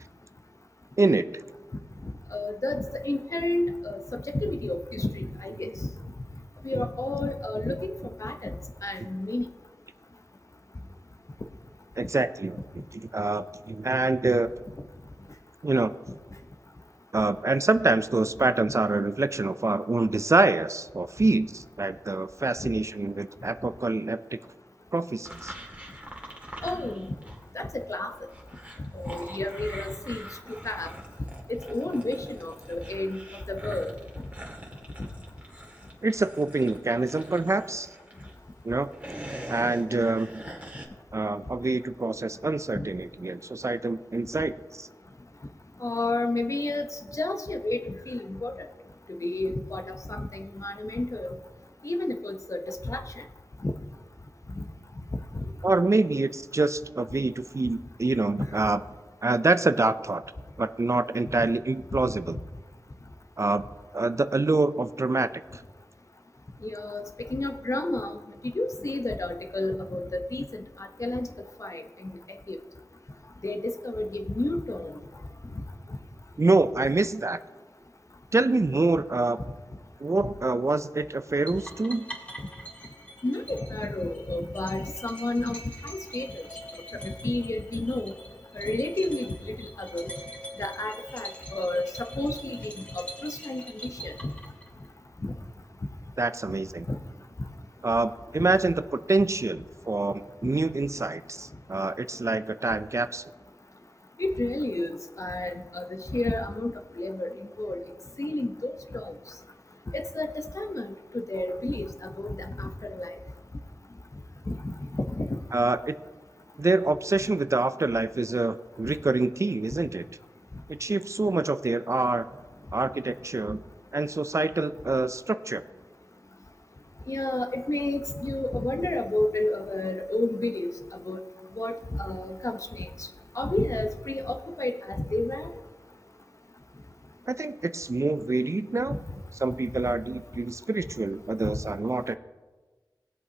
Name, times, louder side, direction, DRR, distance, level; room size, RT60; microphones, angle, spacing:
voice 1, 1.0-1.4 12.0-12.6 13.1-14.5 15.6-15.9 17.1-24.2 24.9-25.5 36.0-37.9 38.6-38.9 39.5-40.4 41.1-44.5 44.8-44.9 55.6-58.8 59.2-60.2 60.6-62.4 63.4-63.6 63.9-65.6 76.4-77.4 78.3-79.4 80.0-82.1 96.2-96.9 97.8-103.2 115.5-115.9 116.6-120.0 120.8-122.3 122.7-123.6 123.9-125.6 137.3-138.9 139.4-142.1, right 3 dB, 40° right, 12 dB, 0.4 m, -26 dB
voice 2, 2.3-5.7 6.6-8.5 8.8-9.5 22.6-22.7 26.6-27.1 27.5-28.1 28.9-30.3 30.6-30.9 31.5-33.2 33.5-33.9 42.7-42.9 45.8-48.5 49.1-51.3 51.8-53.2 53.6-53.7 54.6-54.7 55.3-55.5 58.4-58.5 61.9-62.0 66.6-68.2 68.5-71.3 71.6-72.1 72.5-72.6 73.4-74.9 83.2-86.3 87.0-88.1 88.5-89.3 89.8-90.1 90.6-94.3 95.2-95.3 96.9-97.0 104.2-107.3 107.6-107.8 108.2-109.1 109.9-113.1 114.5-115.4 127.1-130.7 131.1-131.2 131.6-133.1 133.3-135.5, left 2 dB, 40° left, 7 dB, 0.8 m, -31 dB
sound 1, 25.2-27.4 27.7-38.4 38.8-40.9, right 1 dB, 15° right, 2.1 m, -43 dB
sound 2, 81.5-94.9, equal, 15° left, 2.7 m, -44 dB
19.0 x 7.9 x 2.8 m, 1.3 s
wide cardioid pair, 60°, 8 cm